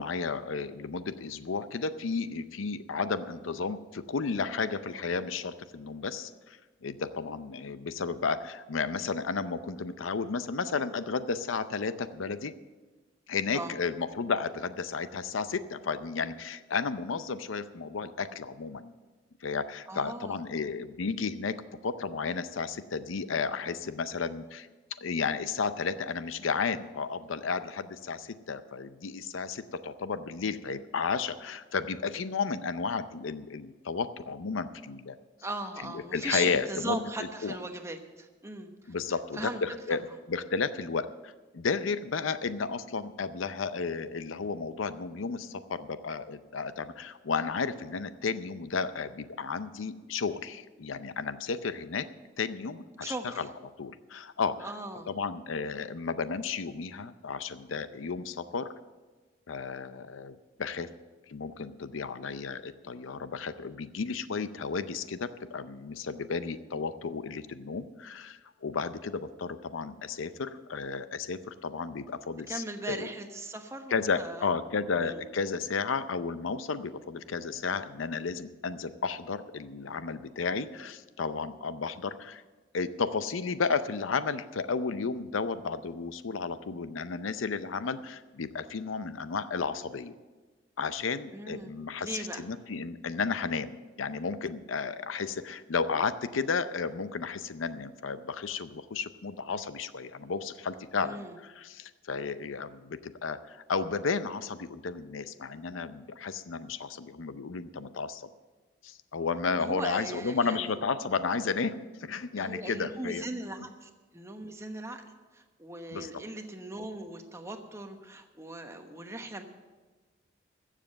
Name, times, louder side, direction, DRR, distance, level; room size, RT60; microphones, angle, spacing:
voice 1, 0.0-12.5 13.3-19.0 19.4-21.6 21.8-24.7 25.0-35.2 35.8-37.0 37.4-37.6 38.9-52.1 52.4-53.5 53.8-54.7 55.1-58.7 59.5-60.9 61.3-73.1 73.9-82.4 82.7-90.1 90.8-108.3 108.8-113.2 115.9-116.2, left 5 dB, 85° left, 13 dB, 0.6 m, -33 dB
voice 2, 19.9-20.4 35.4-38.9 39.4-39.6 53.0-53.5 54.6-55.1 72.5-74.5 75.0-75.2 91.3-91.7 92.0-92.4 101.0-101.4 109.6-110.7 112.4-115.0 115.3-119.4, right 2 dB, 15° right, 5 dB, 1.1 m, -39 dB
14.5 x 7.5 x 7.7 m, 1.3 s
head